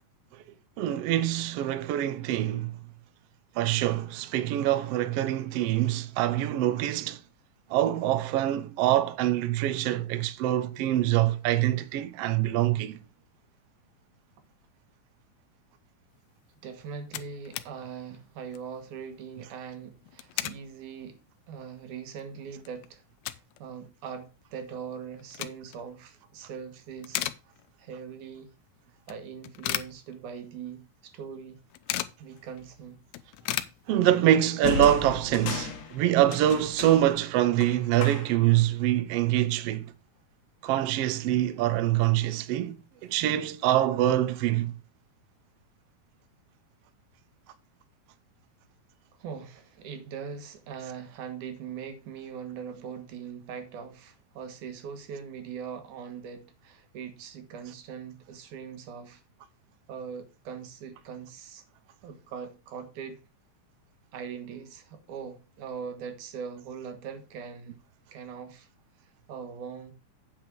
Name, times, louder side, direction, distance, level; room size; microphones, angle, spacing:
voice 1, 0.8-2.7 3.6-7.2 7.7-13.0 33.9-39.8 40.6-44.7, right 13 dB, 90° right, 1.3 m, -25 dB
sound 1, 16.5-16.6 16.8-17.7 18.1-18.2 18.4-18.7 19.9-20.6 21.2-21.3 21.8-21.9 22.2-23.6 23.9-24.0 25.0-25.9 26.3-26.6 26.9-27.9 28.3-28.4 29.1-30.6 30.9-31.0 31.2-32.2 32.6-32.7 32.9-34.4, left 14 dB, 85° left, 1.6 m, -35 dB
voice 2, 16.6-23.0 23.6-27.3 27.8-28.5 29.1-31.6 32.2-33.0 49.2-59.2 59.9-61.6 62.0-63.2 64.1-67.8 68.1-68.7 69.0-69.9, right 6 dB, 70° right, 2.6 m, -41 dB
sound 2, 32.6-32.8 34.6-38.6, left 7 dB, 65° left, 2.3 m, -35 dB
8.9 x 5.9 x 4.6 m
omnidirectional pair, 3.8 m